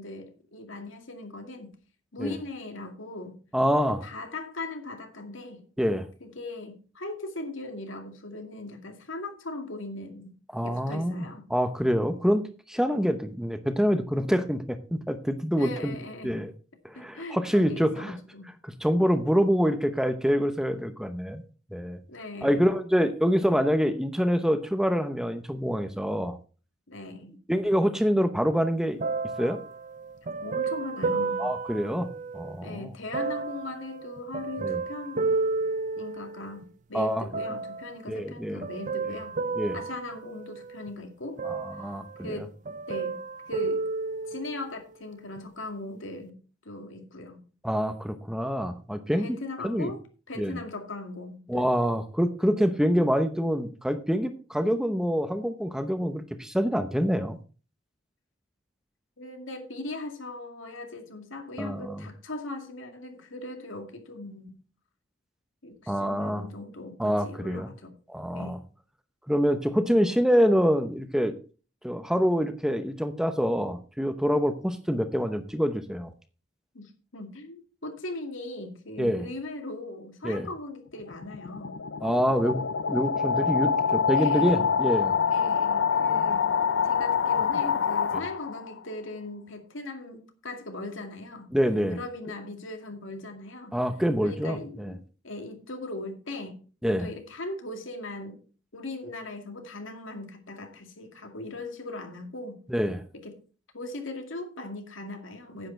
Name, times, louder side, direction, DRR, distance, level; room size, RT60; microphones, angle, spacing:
voice 1, 0.0-1.7 2.1-3.4 4.0-5.6 6.2-10.3 10.6-11.5 12.9-13.0 15.6-16.3 16.9-18.5 22.1-22.6 26.9-27.4 30.4-31.5 32.6-35.4 36.0-39.4 39.7-41.4 42.2-42.5 42.9-43.2 43.5-43.9 44.3-46.4 46.6-47.4 49.1-51.9 59.2-64.5 65.6-67.9 68.3-68.6 76.7-81.8 84.1-84.8 85.3-86.5 86.8-93.8 94.2-96.6 96.9-98.4 98.7-102.6 103.1-103.3 103.7-105.7, left 2 dB, 80° left, 5 dB, 2.1 m, -39 dB
voice 2, 3.5-4.0 5.8-6.1 10.5-16.0 16.2-16.5 16.8-18.2 18.6-21.4 21.7-22.0 22.4-26.4 27.5-29.0 29.4-29.6 31.4-32.9 34.6-34.8 36.9-37.3 38.1-38.6 39.6-39.8 41.4-42.4 47.6-49.3 49.6-49.9 50.4-50.6 51.5-57.4 61.6-62.0 65.9-66.4 67.0-67.7 68.1-68.6 69.3-71.3 71.8-76.1 79.0-79.3 80.2-80.5 82.0-85.1 88.1-88.2 91.5-92.0 93.7-94.9 96.8-97.1 102.7-103.0, equal, 5° right, 9 dB, 0.8 m, -26 dB
sound 1, 29.0-32.6 33.1-36.6 37.3-38.0 38.6-40.9 41.4-42.4 42.6-44.7 45.4-45.5, right 4 dB, 40° right, 0.5 m, -32 dB
sound 2, 81.0-88.8, left 6 dB, 65° left, 0.5 m, -26 dB
10.0 x 8.5 x 4.5 m, 0.36 s
head